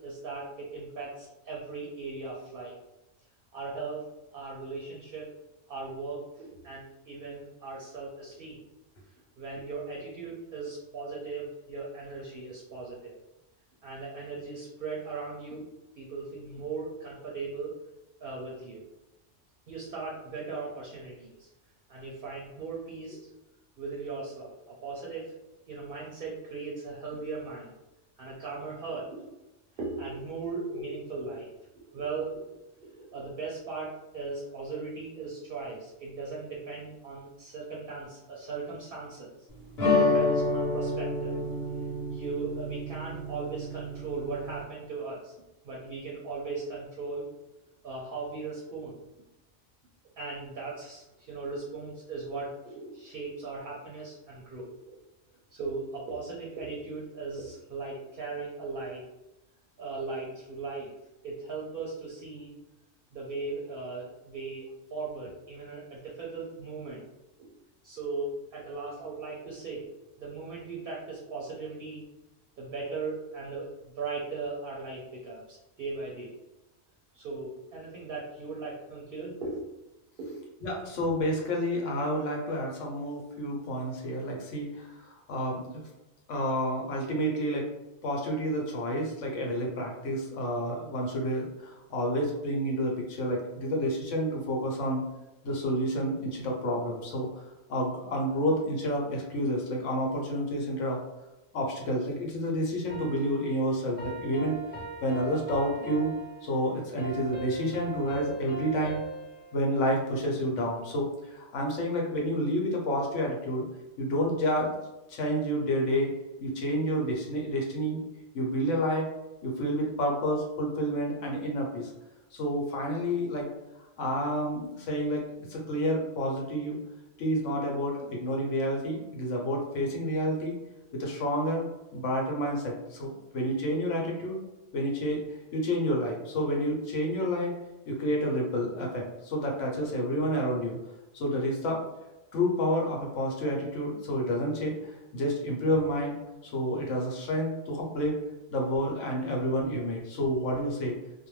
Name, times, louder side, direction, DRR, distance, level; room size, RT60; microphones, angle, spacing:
voice 1, 0.0-2.8 3.5-5.3 5.7-8.6 9.4-13.2 13.8-15.7 16.0-17.7 18.2-18.9 19.7-21.5 21.9-23.2 23.8-25.3 25.7-27.8 28.2-29.2 29.8-32.4 32.8-39.3 39.8-41.4 42.1-45.3 45.6-47.3 47.8-49.0 50.2-55.0 55.5-59.1 59.8-60.9 61.2-62.5 63.1-67.0 67.4-67.5 67.8-69.9 70.2-72.0 72.6-76.3 77.1-79.6 80.2-80.4, right 3 dB, 55° right, -4 dB, 0.7 m, -38 dB
sound 1, 39.8-44.6, left 2 dB, 60° left, 1.0 m, -29 dB
voice 2, 80.6-85.8 86.3-87.7 88.0-95.0 95.4-97.4 97.7-101.0 101.5-104.6 105.0-106.1 106.4-109.0 109.5-113.7 114.0-114.7 115.1-116.1 116.4-118.0 118.3-119.1 119.4-121.9 122.3-123.5 124.0-125.2 125.5-126.8 127.2-130.5 130.9-131.6 131.9-134.4 134.7-135.2 135.5-137.5 137.9-140.8 141.1-141.8 142.3-146.1 146.4-148.2 148.5-151.0, equal, 80° left, 0 dB, 1.0 m, -29 dB
sound 2, 102.9-110.2, right 2 dB, 35° left, 0.7 m, -41 dB
2.5 x 2.1 x 3.0 m, 0.98 s
omnidirectional pair, 1.2 m